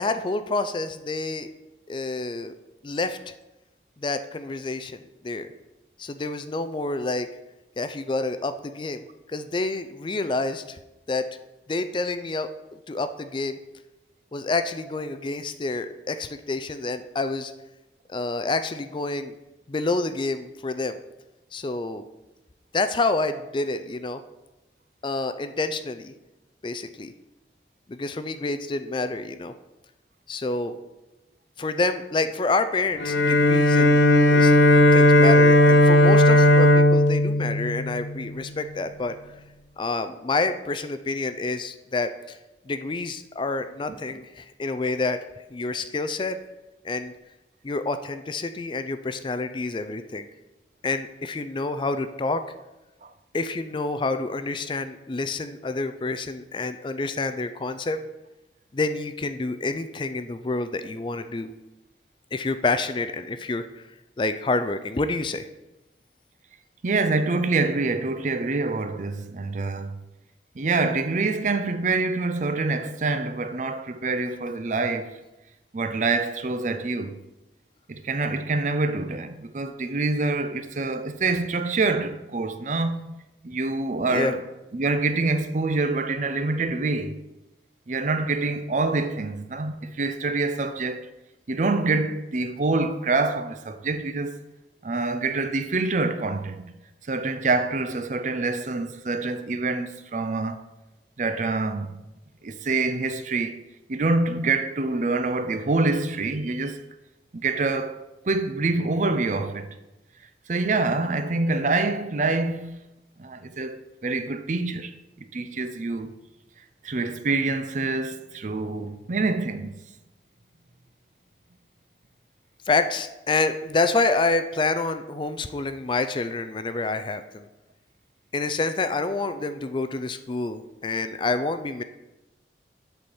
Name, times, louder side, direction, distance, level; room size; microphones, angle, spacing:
voice 1, 0.0-1.5 1.9-2.6 2.8-3.3 4.0-5.5 6.0-7.3 7.8-10.8 11.1-11.2 11.7-12.5 12.9-13.6 14.3-17.5 18.1-19.3 19.7-21.0 21.5-22.0 22.7-24.2 25.0-26.1 26.6-27.1 27.9-29.5 30.3-30.8 31.6-39.1 39.8-42.4 42.7-45.2 45.5-46.4 46.8-47.1 47.6-50.3 50.8-52.4 53.3-58.0 58.7-61.5 62.3-63.8 64.2-65.5 84.1-84.3 122.7-127.5 128.3-131.8, left 3 dB, 25° left, 0.4 m, -28 dB
Bowed string instrument, 33.0-38.4, left 1 dB, 80° left, 0.8 m, -16 dB
voice 2, 66.8-70.0 70.6-75.2 75.7-77.2 77.9-83.2 83.4-84.4 84.7-87.2 87.9-91.1 91.5-94.4 94.8-96.6 97.1-100.6 101.2-102.0 102.4-103.6 103.9-106.8 107.4-109.8 110.5-112.8 113.2-114.9 115.3-116.1 116.8-119.7, right 3 dB, 40° right, 0.5 m, -26 dB
7.9 x 4.3 x 7.0 m
head